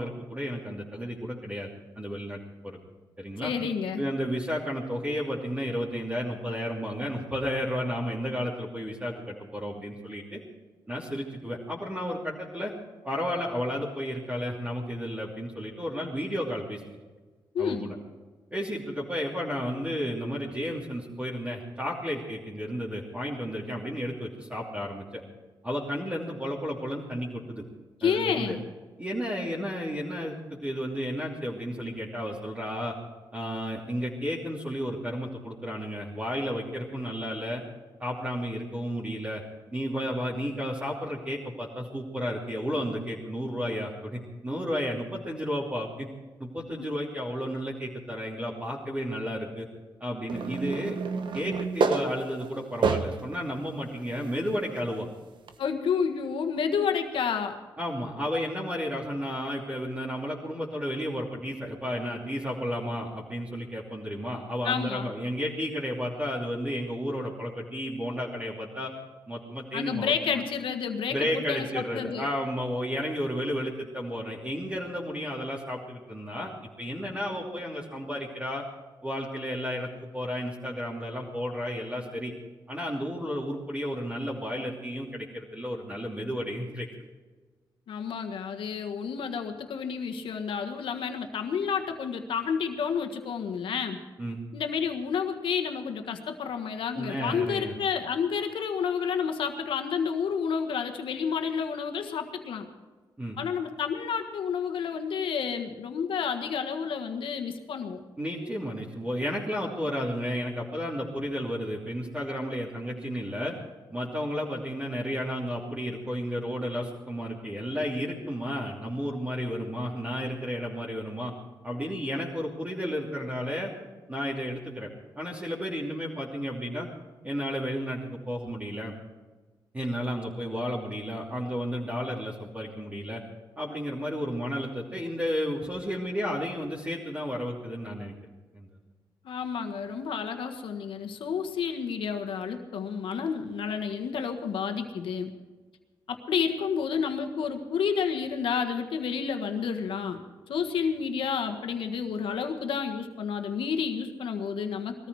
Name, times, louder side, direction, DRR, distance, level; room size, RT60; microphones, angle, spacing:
voice 1, 0.0-1.7 1.9-2.8 3.2-3.5 3.9-10.4 10.9-12.7 13.0-16.8 17.6-17.9 18.5-25.2 25.6-27.6 28.0-28.6 29.0-33.0 33.3-37.6 38.0-39.4 39.7-46.1 46.4-49.7 50.0-51.0 51.3-55.1 57.8-68.9 69.3-70.4 71.1-76.5 76.8-78.6 79.0-82.3 82.7-86.9 94.2-94.4 97.0-97.7 103.2-103.4 108.2-113.5 113.9-121.3 121.6-123.7 124.1-124.9 125.2-126.9 127.2-128.9 129.7-133.2 133.6-138.1 138.5-138.7, equal, 20° right, -6 dB, 3.0 m, -32 dB
voice 2, 3.4-4.0 17.5-17.9 28.0-28.6 46.8-47.0 55.6-57.6 64.6-65.1 69.7-72.3 87.9-94.0 94.5-102.7 103.4-108.0 139.2-145.3 146.1-155.1, left 6 dB, 85° left, 6 dB, 1.6 m, -30 dB
sound 1, 50.3-53.4 54.0-54.1 55.5-55.6, right 5 dB, 70° right, 1.2 m, -29 dB
20.0 x 14.0 x 4.8 m, 1.3 s
cardioid pair, 90°, 8 cm